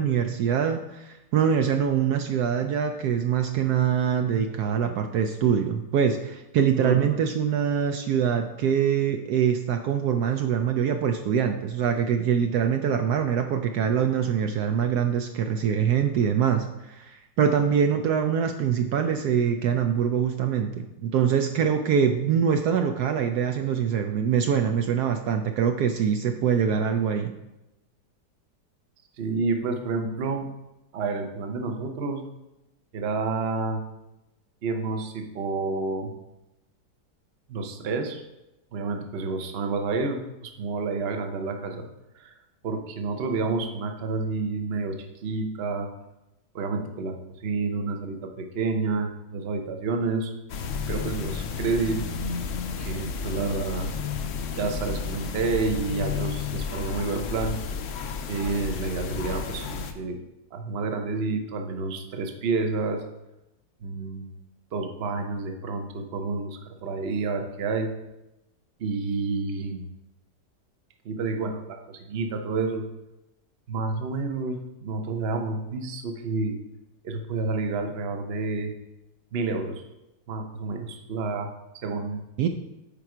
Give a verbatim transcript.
universidad, una universidad no, una ciudad allá que es más que nada dedicada a la parte de estudio, pues que literalmente es una ciudad que eh, está conformada en su gran mayoría por estudiantes, o sea, que, que, que literalmente la armaron era porque queda al lado de unas universidades más grandes que recibe gente y demás. Pero también otra, una de las principales eh, queda en Hamburgo justamente. Entonces creo que no es tan alocada la idea, siendo sincero. Me, me suena, me suena bastante. Creo que sí se puede llegar a algo ahí. Sí, pues por ejemplo, a ver, el plan de nosotros era irnos tipo los tres. Obviamente, pues si vos también vas a ir, pues como la idea de agrandar la casa. Porque nosotros, digamos, una casa así medio chiquita, obviamente pues la cocina, una salita pequeña, dos habitaciones, pero pues los créditos, que pues la verdad ya hasta les comenté y ya nos les pongo muy buen plan. Eh, la idea sería pues eh, algo más grandecito, al menos tres piezas, mm, dos baños de pronto, podemos buscar por ahí a ver qué hay. Y, y pues bueno, la cocinita, todo eso. Más o menos nosotros habíamos visto que eso podía salir alrededor de mil euros, más o menos, la, según ¿Y?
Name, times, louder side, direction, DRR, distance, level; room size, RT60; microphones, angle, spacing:
voice 1, 0.0-27.3 82.4-82.5, right 8 dB, 75° right, 6 dB, 1.0 m, -24 dB
voice 2, 29.2-30.5 30.9-32.2 32.9-33.8 34.6-36.1 37.5-38.2 38.7-41.9 42.1-42.3 42.6-45.9 46.5-50.3 50.9-52.0 52.8-53.9 54.6-57.6 58.3-60.2 60.5-63.0 63.8-64.3 64.7-67.9 68.8-69.8 71.0-72.8 73.7-76.6 77.0-78.7 79.3-79.8 80.3-81.5 81.8-82.2, right 3 dB, 45° right, 5 dB, 0.9 m, -29 dB
sound 1, 50.5-59.9, left 5 dB, 60° left, 0.8 m, -32 dB
8.8 x 4.6 x 4.9 m, 0.93 s
omnidirectional pair, 1.9 m